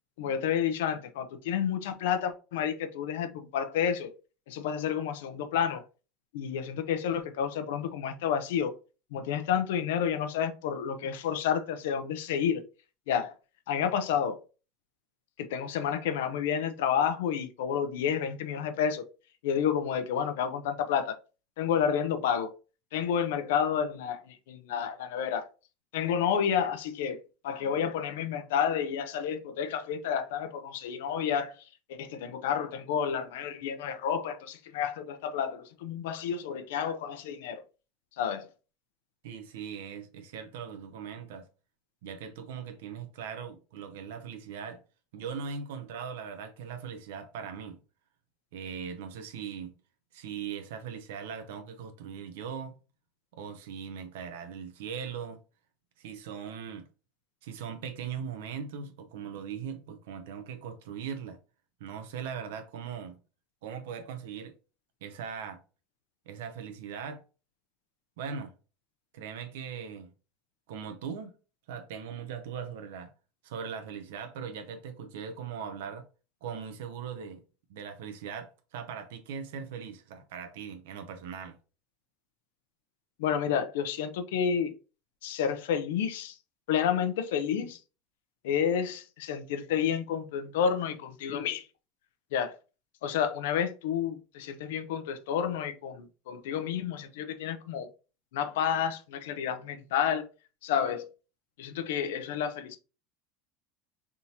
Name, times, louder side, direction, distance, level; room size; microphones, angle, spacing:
voice 1, 0.2-4.1 4.5-5.8 6.3-8.7 9.1-12.6 13.1-13.4 13.7-14.4 15.5-19.0 19.4-21.2 21.6-22.5 22.9-25.5 25.9-31.6 31.9-37.6 38.2-38.5 83.2-84.7 85.2-86.4 86.7-87.8 88.4-91.7 92.3-92.6 93.0-97.9 98.3-100.3 100.6-101.1 101.6-102.8, left 8 dB, 85° left, 0.6 m, -30 dB
voice 2, 39.2-41.5 42.0-44.8 45.1-47.8 48.5-49.7 50.1-52.8 53.3-55.4 56.0-56.9 57.4-61.4 61.8-63.2 63.6-64.5 65.0-65.6 66.3-67.2 68.2-68.5 69.1-70.1 70.7-71.3 71.7-73.1 73.4-76.0 76.4-77.4 77.7-81.6, right 7 dB, 85° right, 0.7 m, -40 dB
3.5 x 2.9 x 4.1 m
supercardioid pair, 175°, 0 cm